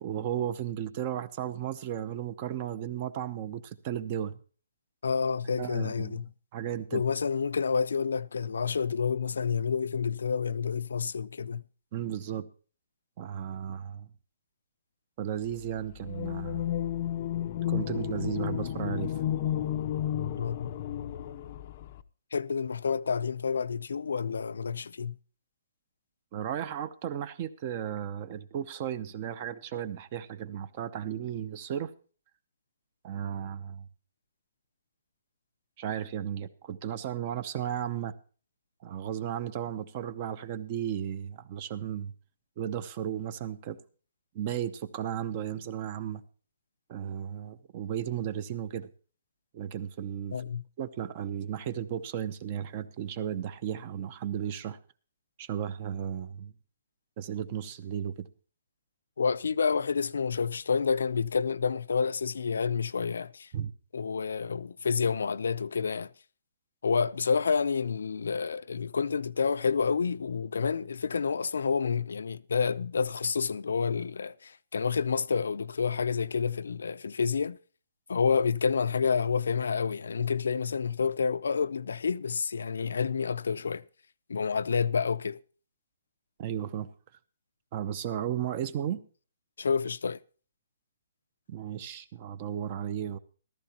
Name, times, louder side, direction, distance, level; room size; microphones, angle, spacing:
voice 1, 0.0-4.4 5.6-6.2 6.5-7.0 11.9-12.5 13.2-14.1 15.2-16.8 17.7-19.1 26.3-31.9 33.0-33.9 35.8-38.1 38.8-42.1 42.6-43.8 44.3-46.2 46.9-48.9 49.5-50.4 50.8-54.8 55.4-56.5 57.2-58.3 63.5-63.7 86.4-86.9 87.7-89.0 91.5-93.2, right 10 dB, 25° right, 0.7 m, -34 dB
voice 2, 5.0-6.3 6.9-11.6 20.4-20.7 22.3-25.1 50.3-50.6 59.2-63.5 63.9-66.1 66.8-77.6 78.1-83.8 84.3-85.4 89.6-90.2, left 5 dB, 85° left, 0.6 m, -29 dB
sound 1, 16.0-22.0, left 11 dB, 30° left, 0.6 m, -32 dB
15.0 x 14.0 x 2.9 m
hypercardioid pair, 175°, 0 cm